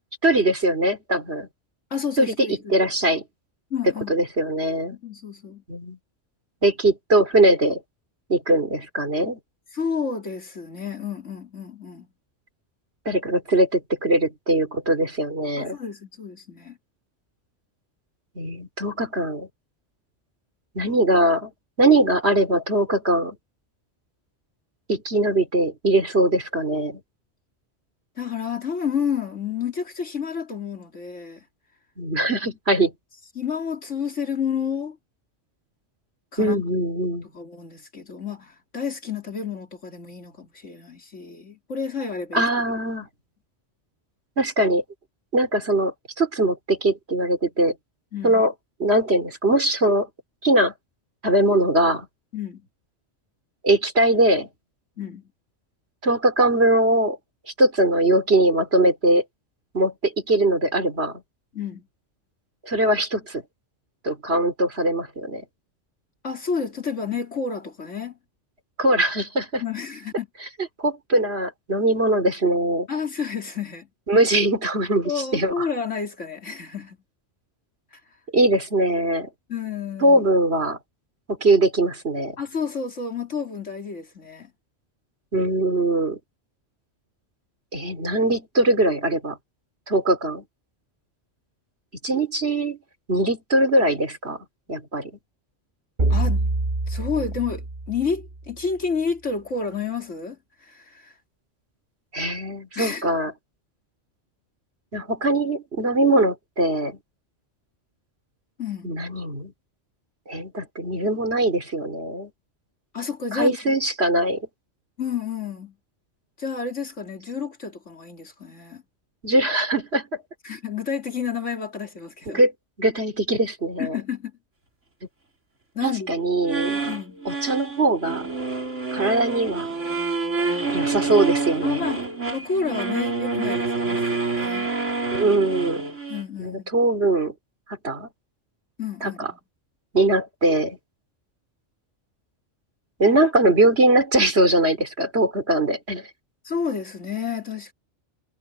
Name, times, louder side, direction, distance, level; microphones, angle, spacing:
voice 1, 0.2-1.5 2.2-3.2 4.1-5.0 5.7-6.0 6.6-7.8 8.3-9.4 13.1-15.8 18.4-19.5 20.8-21.5 21.8-23.4 24.9-27.0 32.0-32.9 36.4-37.3 42.3-43.1 44.4-44.8 45.3-47.7 48.2-48.5 48.8-50.1 50.4-50.7 51.2-52.1 53.6-54.5 56.0-57.2 57.6-59.2 59.7-61.2 62.7-63.4 64.0-65.4 68.8-69.6 70.8-72.9 74.1-75.7 78.3-79.3 80.0-80.8 81.3-82.4 85.3-86.2 87.7-89.4 89.9-90.4 92.0-92.8 93.1-95.1 102.1-103.3 104.9-107.0 108.8-109.5 110.3-112.3 113.3-114.4 119.2-120.0 122.3-122.5 122.8-124.0 125.8-126.8 127.3-128.3 128.9-129.7 130.7-131.9 135.1-135.8 136.4-137.3 137.8-138.1 139.0-139.3 139.9-140.8 143.0-146.1, right 1 dB, 60° right, 3.8 m, -21 dB
voice 2, 1.9-2.8 3.7-4.1 4.9-5.6 9.7-12.1 15.6-16.8 28.2-31.4 32.3-32.4 33.4-35.0 36.3-36.6 37.2-42.4 48.1-48.4 52.3-52.7 55.0-55.3 61.5-61.9 66.2-68.2 69.6-70.3 72.9-73.9 75.0-77.0 79.5-80.2 82.4-84.5 96.1-96.5 96.9-101.1 102.8-103.1 108.6-109.0 112.9-113.8 115.0-115.8 116.4-118.8 120.4-122.4 123.8-124.3 125.8-126.1 126.9-127.2 131.6-132.0 132.3-134.7 136.1-136.7 138.8-139.4 146.4-147.7, left 6 dB, 80° left, 3.4 m, -30 dB
sound 1, 96.0-98.5, right 2 dB, 40° right, 1.6 m, -25 dB
sound 2, 126.4-136.2, right 4 dB, 85° right, 4.7 m, -27 dB
omnidirectional pair, 1.2 m